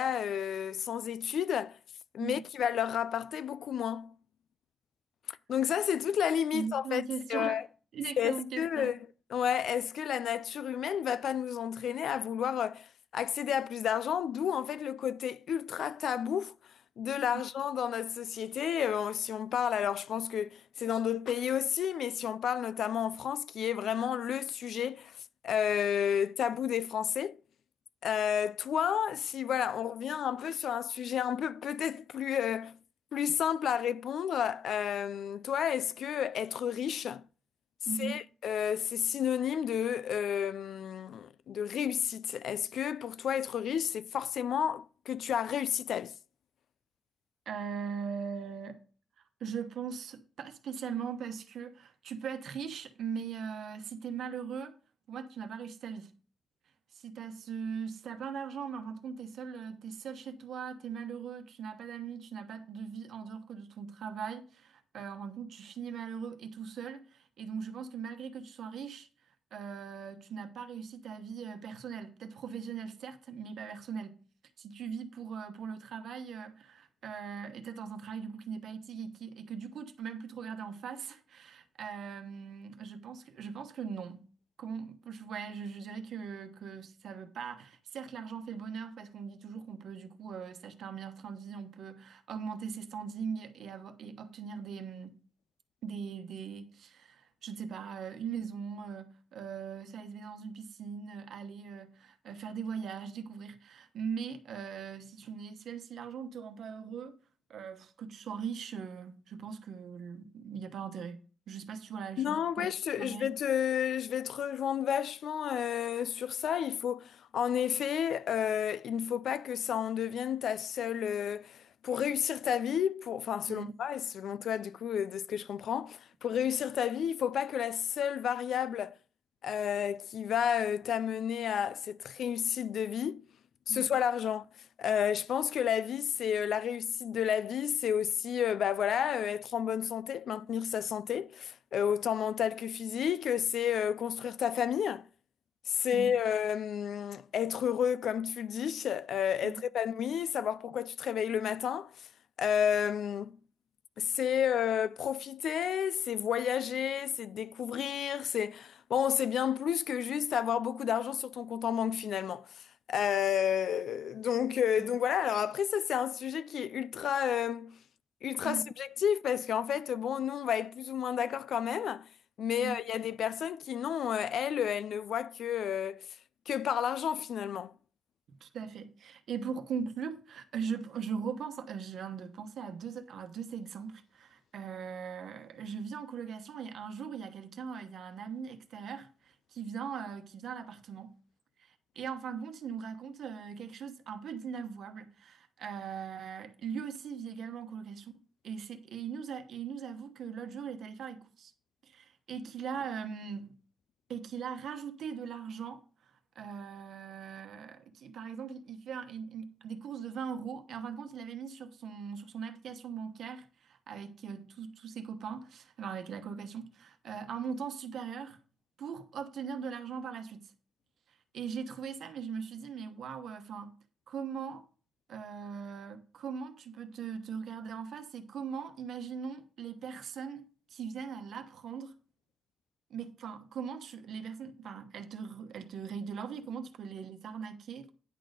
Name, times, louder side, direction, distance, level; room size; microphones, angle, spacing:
voice 1, 0.0-1.8 2.1-4.1 5.3-7.0 7.3-7.6 8.2-9.0 9.3-16.5 17.0-25.1 25.4-27.4 28.0-32.8 33.1-37.2 38.0-46.1 112.2-129.0 129.4-133.2 133.7-134.5 134.8-145.1 145.7-151.9 152.4-153.4 154.0-167.8 168.2-172.1 172.4-176.1 176.5-177.7, left 9 dB, 80° left, 0.3 m, -31 dB
voice 2, 6.5-7.6 7.9-8.9 37.9-38.2 47.5-48.8 49.4-54.7 55.1-56.1 56.9-69.1 69.5-74.2 74.6-84.3 84.6-95.2 95.8-107.1 107.5-111.2 111.5-112.7 113.0-113.4 123.5-123.7 133.7-133.9 145.9-146.1 149.4-149.6 168.4-168.7 172.6-172.8 178.3-191.2 191.6-201.5 201.8-203.5 204.1-205.8 206.3-218.4 218.8-220.5 221.3-223.7 224.1-224.6 225.1-230.4 230.7-231.9 232.9-237.9, right 6 dB, 80° right, 1.0 m, -40 dB
10.0 x 4.1 x 6.4 m
cardioid pair, 90°, 0 cm